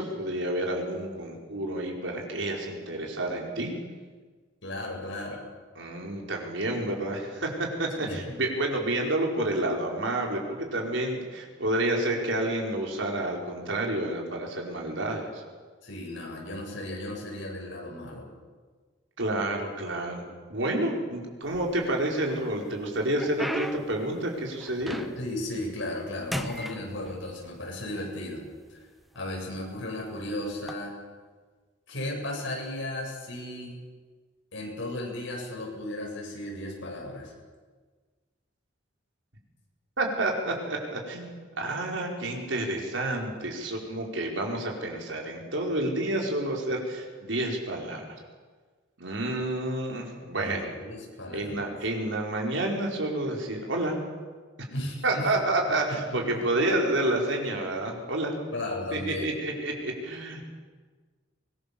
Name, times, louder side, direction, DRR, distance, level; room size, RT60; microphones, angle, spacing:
voice 1, 0.0-3.7 5.8-15.4 19.2-25.0 40.0-48.0 49.0-50.6 51.3-54.0 55.0-58.4 58.9-60.4, right 1 dB, 75° right, 0 dB, 5.1 m, -29 dB
voice 2, 4.6-5.4 8.0-8.2 15.8-18.3 25.2-28.4 28.7-28.8 29.1-31.0 31.9-33.7 34.5-37.3 50.4-51.6 54.7-55.3 55.9-56.0 58.5-59.3, left 1 dB, 75° left, -1 dB, 7.9 m, -35 dB
sound 1, 21.4-22.2 22.7-25.4 25.8-26.1 26.3-27.5 28.4-28.5 29.2-29.4 30.5-30.7, equal, ahead, 1.2 m, -36 dB
24.0 x 21.5 x 7.2 m, 1.4 s
head